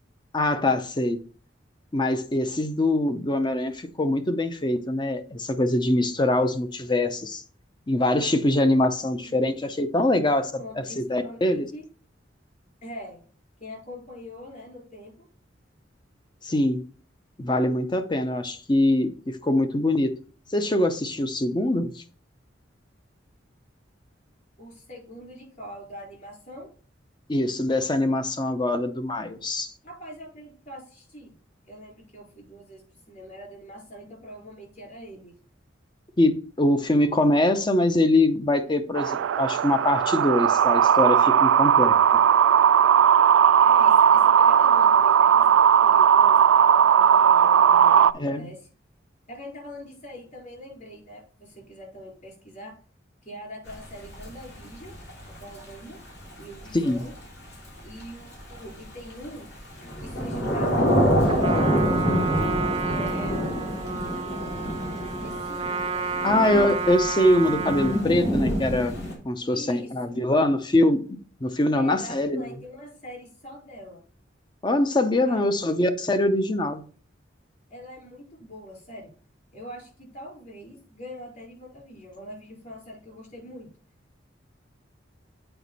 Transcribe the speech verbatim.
Ah, tá, sei. Mas esses do, do Homem-Aranha ficou muito bem feito, né? Essa coisa de misturar os multiversos em vários tipos de animação diferente. Eu achei tão legal essa, Pronto, essa ideia deles. principalmente, é, quem acompanhou, né, no tempo, Sim, vale muito a pena. Eu acho que, que ficou muito bonito. Você chegou a assistir o segundo? o segundo de qual? Da animação? Isso, dessa animação agora do Miles. Rapaz, eu acredito que eu assisti. Eu lembro que eu fui duas vezes pro cinema, era de animação, então provavelmente era ele. Que o filme começa, mas ele vai ter, por exemplo, acho que uma parte dois, que a história fica incompleta. É, essa, essa pegada é boa também, né? Que você fica curioso pra acompanhar o que É, acontece. Já que a gente tá falando disso aí, também lembrei, né? Se você quiser também pesquisar, que é a daquela série WandaVision, a Wanda e o sim. Visão, e, o, e tem um que surgiu agora, que é. Esqueci. Ah, eu, eu sei uma do cabelo preto, né? Que era como se fosse a Isso. vilã no filme. No filme, não, na série, Exato, aí né? tem uma série só dela. Oh, eu não sabia, não. Eu só vi a série original. Ela é muito boa, sério. Eu acho que talvez ganhou até de WandaVision. WandaVision foi uma série que eu gostei muito.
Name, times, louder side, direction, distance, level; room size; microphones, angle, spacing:
voice 1, 0.3-1.2 1.9-7.4 7.9-10.4 10.8-11.7 16.4-16.9 17.4-20.1 20.5-22.0 27.3-29.7 36.2-41.9 48.1-48.5 56.7-57.1 66.2-68.9 69.2-72.5 74.6-76.8, left 1 dB, 25° left, 0.7 m, -23 dB
voice 2, 10.0-11.9 12.8-13.3 13.6-15.3 24.6-26.7 29.8-31.3 31.6-35.3 43.6-46.9 47.7-48.6 49.3-52.7 53.2-55.0 55.4-56.0 56.4-57.1 57.8-59.5 60.0-62.2 62.8-63.6 65.2-66.5 69.4-70.2 71.7-74.0 75.2-75.4 77.7-79.1 79.5-83.7, equal, 45° left, 4.4 m, -43 dB
sound 1, 39.0-48.1, right 8 dB, 85° right, 0.3 m, -17 dB
Thunder / Rain, 53.7-69.1, equal, 60° left, 2.9 m, -27 dB
Trumpet, 61.2-68.1, right 4 dB, 30° right, 0.6 m, -31 dB
7.9 x 5.0 x 4.1 m
head